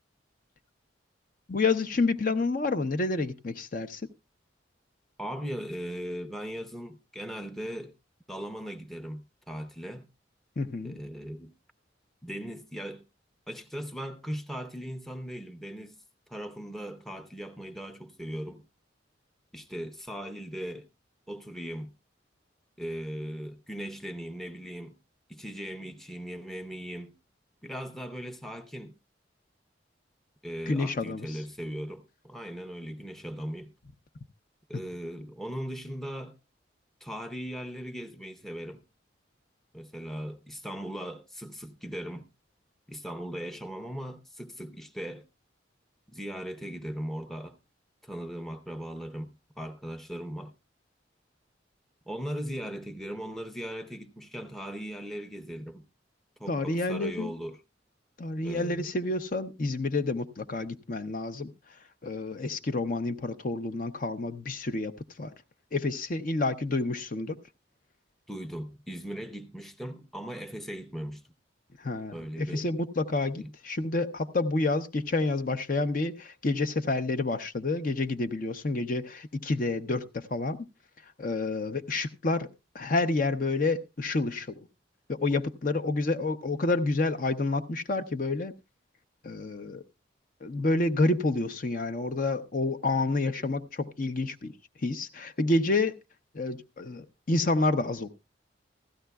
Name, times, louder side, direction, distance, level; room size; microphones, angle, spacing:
voice 1, 1.5-4.0 10.6-11.0 30.7-31.4 56.5-57.3 58.2-61.5 62.0-65.3 65.7-67.4 71.8-80.7 81.2-82.5 82.7-84.7 85.1-88.5 89.2-89.8 90.4-94.5 94.8-96.0 96.3-98.1, left 2 dB, 45° left, 0.6 m, -29 dB
voice 2, 5.2-7.9 8.3-10.1 10.8-11.5 12.2-13.0 13.5-16.0 16.3-18.6 19.5-20.9 21.3-21.9 22.8-25.0 25.3-27.1 27.6-29.0 30.4-33.7 34.7-36.4 37.0-38.8 39.7-42.3 42.9-45.3 46.1-47.6 48.0-50.5 52.1-55.8 56.4-57.6 58.4-58.9 68.3-71.2 72.1-72.7 73.4-73.5, equal, ahead, 0.6 m, -38 dB
16.0 x 13.5 x 2.3 m
head